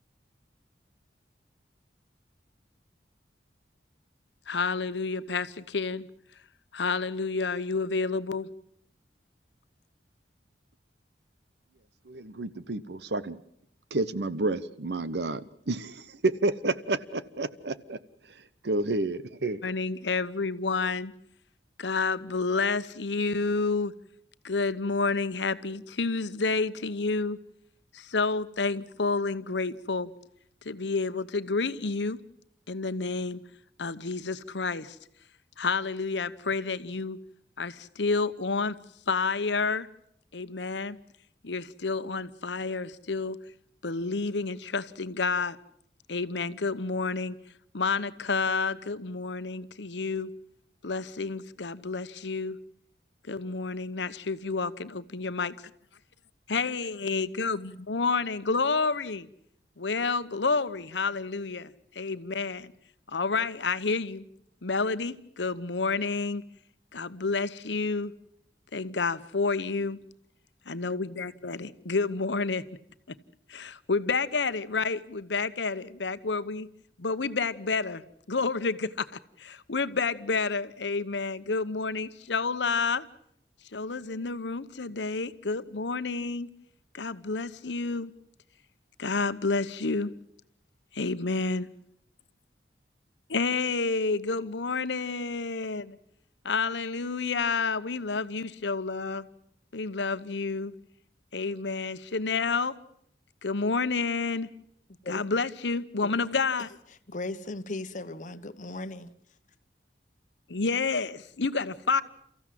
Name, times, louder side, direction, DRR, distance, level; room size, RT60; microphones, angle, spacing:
voice 1, 4.5-6.1 6.7-8.5 19.6-21.1 21.8-23.9 24.4-27.4 27.9-30.1 30.6-32.2 32.7-33.4 33.8-35.0 35.6-37.2 37.6-38.8 39.1-39.9 40.3-41.0 41.4-43.4 43.8-45.6 46.1-47.4 47.7-50.3 50.8-52.6 53.3-55.5 56.5-59.3 59.8-62.7 63.1-64.3 64.6-66.4 66.9-68.1 68.7-70.0 70.7-72.7 73.5-76.7 77.0-78.0 78.3-83.1 83.7-86.5 86.9-88.1 89.0-90.1 90.9-91.7 93.3-96.0 96.4-99.2 99.7-100.7 101.3-102.7 103.4-104.5 105.1-106.7 110.5-112.0, left 4 dB, 90° left, 13 dB, 1.0 m, -29 dB
voice 2, 12.1-13.4 13.9-18.0 18.6-19.6, right 2 dB, 70° right, 15 dB, 1.0 m, -30 dB
voice 3, 107.1-109.1, left 2 dB, 45° left, 11 dB, 1.0 m, -37 dB
30.0 x 15.0 x 7.6 m, 0.69 s
head